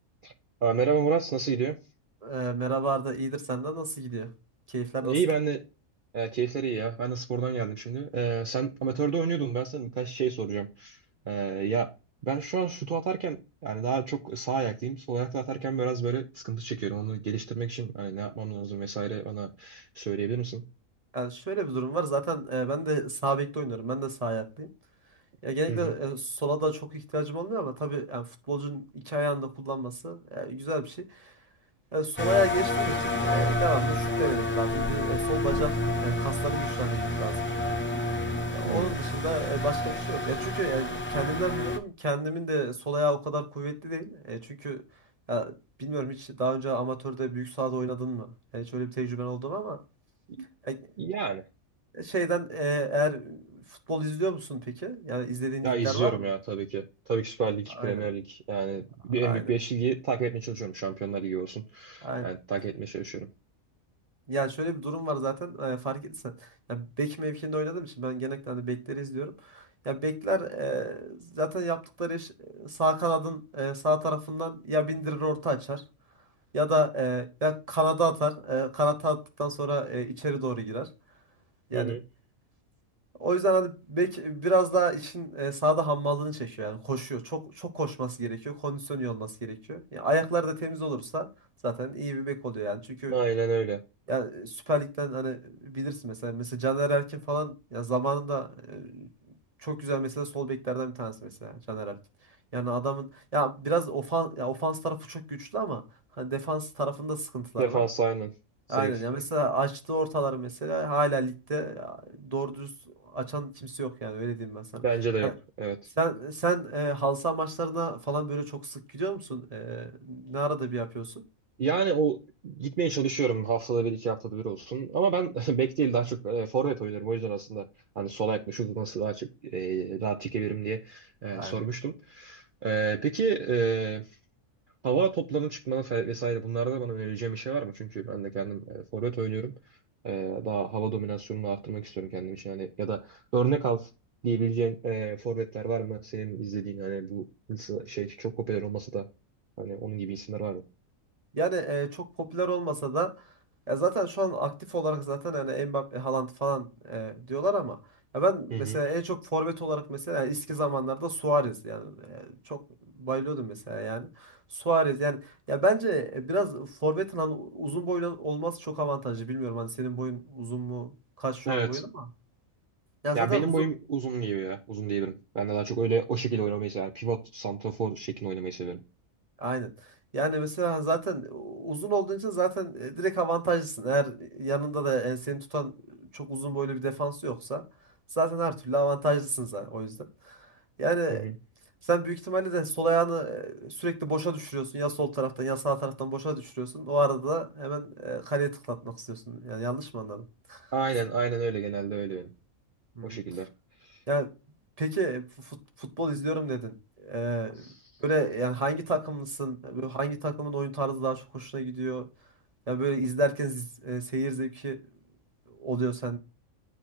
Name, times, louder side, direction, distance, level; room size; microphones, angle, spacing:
voice 1, 0.6-1.8 5.0-5.6 6.1-11.0 11.3-11.9 12.2-20.6 25.7-25.9 38.6-39.0 50.4-50.5 51.0-51.5 55.6-63.3 81.7-82.0 93.1-93.8 107.6-108.3 108.7-109.0 114.8-115.3 115.6-115.8 121.6-127.7 128.0-134.1 134.8-139.5 140.0-143.9 144.2-149.1 149.6-150.6 158.5-158.8 171.5-171.8 173.1-178.8 191.1-191.3 200.7-202.3 203.0-203.5 203.8-204.0 207.6-207.8, right 6 dB, 55° right, 0.6 m, -30 dB
voice 2, 2.2-4.3 4.7-5.1 21.1-24.7 25.4-31.3 31.9-37.5 38.5-44.8 45.3-45.5 45.8-49.8 50.6-50.8 51.9-56.2 57.8-58.1 59.2-59.5 62.0-62.3 64.3-75.8 76.5-80.9 81.7-82.0 83.2-91.3 91.6-93.2 94.1-99.1 99.6-101.9 102.5-105.8 106.2-107.8 108.7-114.8 115.2-115.3 116.0-121.1 131.3-131.6 151.3-152.0 152.3-153.1 153.7-157.8 158.1-162.6 162.9-170.9 171.2-172.0 173.0-173.6 179.4-179.7 180.1-185.7 186.1-187.6 188.2-190.5 190.8-191.2 191.8-200.7 203.0-203.2 204.1-204.3 204.8-207.7 208.0-212.1 212.7-214.8 215.5-216.2, right 2 dB, 30° right, 1.0 m, -30 dB
sound 1, 32.2-41.8, left 1 dB, 10° left, 0.7 m, -29 dB
9.1 x 4.5 x 4.3 m
omnidirectional pair, 1.4 m